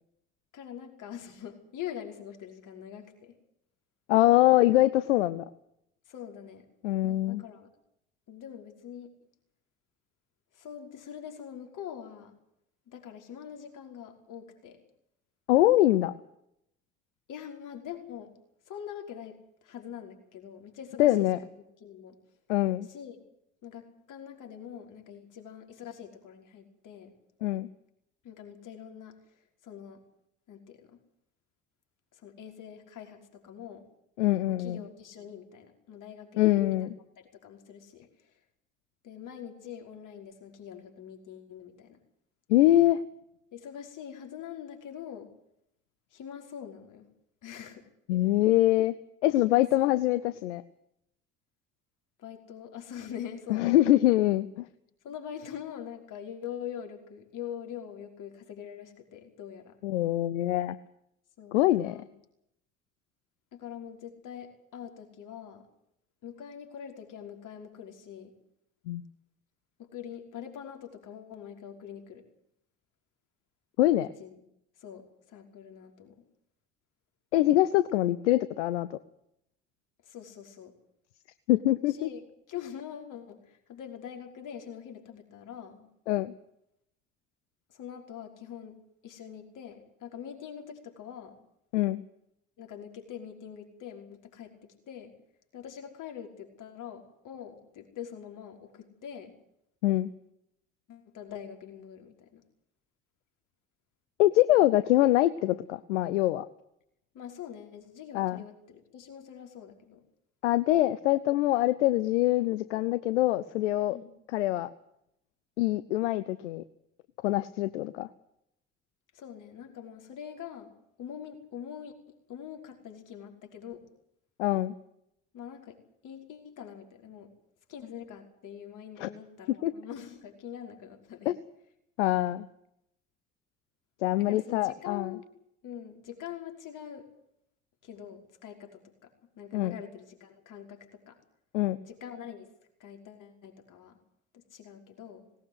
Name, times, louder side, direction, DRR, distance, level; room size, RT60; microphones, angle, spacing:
voice 1, 0.5-3.4 6.1-6.7 7.0-7.7 8.3-9.1 10.5-12.3 12.9-14.8 17.3-18.3 18.7-21.5 21.8-22.2 22.9-23.3 23.6-27.1 28.2-30.0 30.5-31.0 32.1-33.9 34.5-36.9 37.2-38.4 39.0-42.0 43.5-45.3 46.1-47.1 47.4-47.9 49.5-50.4 52.2-53.8 55.0-59.8 61.4-62.1 63.5-65.7 66.2-68.3 69.8-72.2 74.0-74.4 74.8-76.2 80.0-80.7 81.9-85.9 87.7-88.8 89.0-91.4 92.6-95.1 95.5-99.4 100.9-102.4 107.1-110.0 113.9-114.1 119.1-120.7 121.0-123.8 125.3-125.8 126.0-127.3 127.7-131.3 134.2-135.3 135.6-137.1 137.8-139.1 139.4-141.2 141.8-142.5 142.8-144.0 144.3-145.3, left 9 dB, 60° left, 4 dB, 5.3 m, -44 dB
voice 2, 4.1-5.5 6.8-7.4 15.5-16.1 21.0-21.4 22.5-22.9 27.4-27.7 34.2-34.8 36.4-36.9 42.5-43.0 48.1-48.9 49.2-50.6 53.5-54.5 59.8-60.8 61.5-62.0 68.9-69.0 73.8-74.1 77.3-79.0 81.5-82.1 86.1-86.3 91.7-92.0 99.8-100.1 104.2-106.5 108.1-108.4 110.4-114.0 114.3-114.7 115.6-116.6 117.2-118.1 124.4-124.7 129.0-129.1 129.6-129.7 131.3-131.4 132.0-132.5 134.0-135.1 139.5-139.7 141.5-141.8, left 15 dB, 80° left, 15 dB, 0.8 m, -24 dB
19.5 x 19.0 x 8.1 m, 0.76 s
hypercardioid pair, 55°, 35 cm